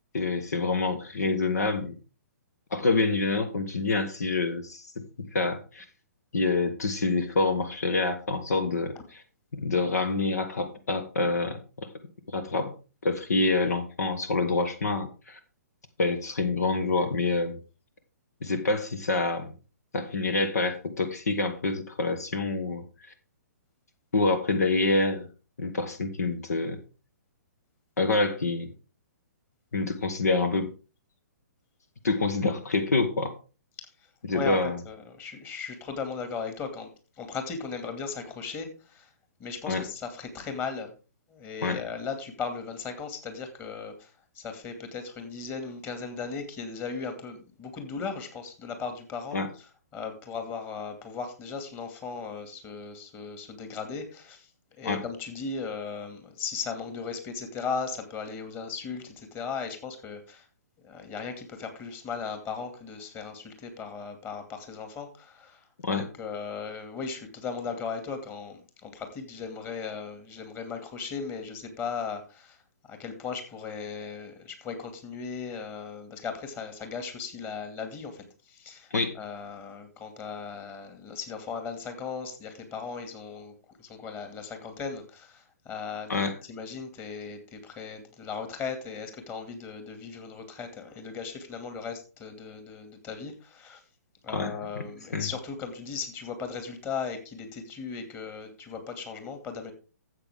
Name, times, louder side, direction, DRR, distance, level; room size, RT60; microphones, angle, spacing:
voice 1, 0.1-1.9 2.7-5.0 5.3-5.8 6.3-9.2 9.5-11.9 12.3-12.7 13.0-15.4 16.0-17.6 18.4-19.5 19.9-22.8 24.1-25.3 25.6-26.8 28.0-28.7 29.7-30.7 32.0-33.3 34.3-34.8 39.7-39.8 41.6-41.8 49.3-49.5 54.8-55.0 65.8-66.1 78.9-79.2 86.1-86.4 94.3-94.8 95.1-95.3, left 3 dB, 70° left, 10 dB, 1.5 m, -27 dB
voice 2, 34.8-36.9 37.2-39.1 39.4-40.9 41.3-49.6 49.9-54.5 54.8-60.5 60.8-72.6 72.9-83.5 83.8-93.8 94.2-99.7, left 5 dB, 25° left, 7 dB, 2.5 m, -37 dB
13.0 x 7.9 x 3.7 m, 0.34 s
figure-of-eight pair, 125°, 9 cm